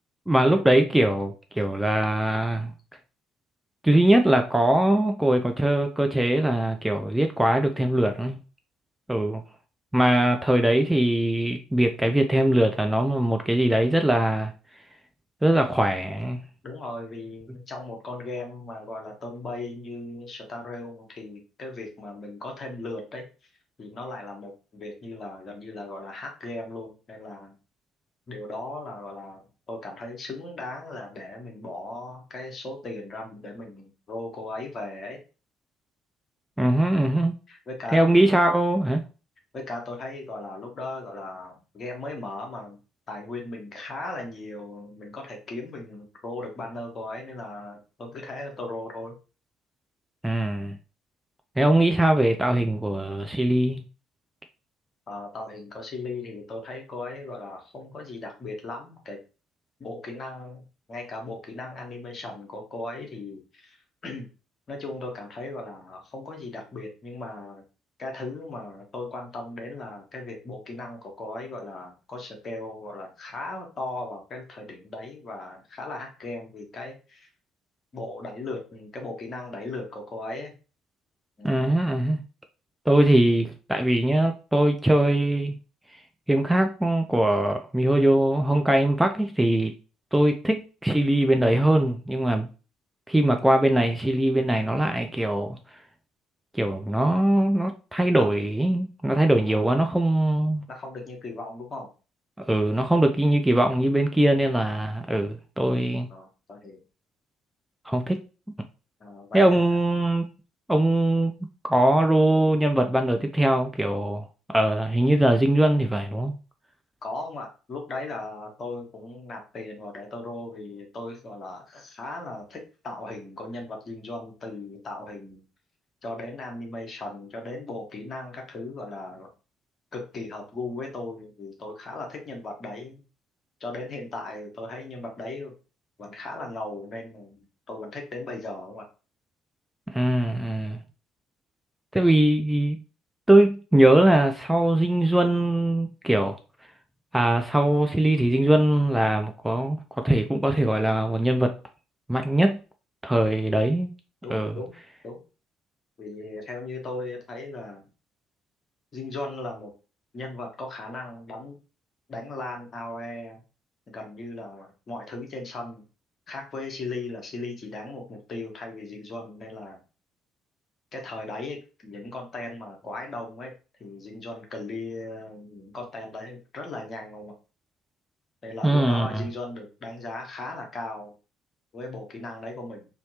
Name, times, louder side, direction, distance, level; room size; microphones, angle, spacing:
voice 1, 0.3-2.7 3.8-8.4 9.1-9.4 9.9-14.5 15.4-16.4 36.6-37.3 37.9-39.0 50.2-50.8 51.6-53.8 81.4-82.2 82.9-85.5 86.3-89.7 90.1-92.5 93.1-95.6 96.5-100.7 102.4-106.1 107.9-108.2 109.3-110.2 110.7-111.3 111.7-114.3 114.5-116.3 139.9-140.8 141.9-142.8 143.3-146.4 147.1-151.5 152.1-152.6 153.0-153.9 154.3-154.6 178.6-179.2, right 1 dB, 5° right, 0.4 m, -21 dB
voice 2, 16.6-23.3 23.8-27.6 28.3-35.2 37.5-38.0 39.5-42.8 43.1-49.1 55.1-59.2 59.8-60.6 60.9-63.8 64.0-64.3 64.7-67.6 68.0-77.3 77.9-80.5 81.4-81.7 98.2-98.3 99.4-99.7 100.7-101.9 106.1-106.8 109.0-109.7 117.0-125.4 126.0-129.3 129.9-133.0 133.6-135.5 136.0-138.8 154.2-154.8 155.0-155.2 156.0-157.9 158.9-159.7 160.1-161.6 162.1-163.4 163.9-165.8 166.3-169.8 170.9-171.6 171.8-173.5 173.8-177.3 178.4-181.1 181.7-182.9, left 2 dB, 40° left, 1.1 m, -37 dB
3.1 x 2.8 x 2.8 m
figure-of-eight pair, 50°, 0 cm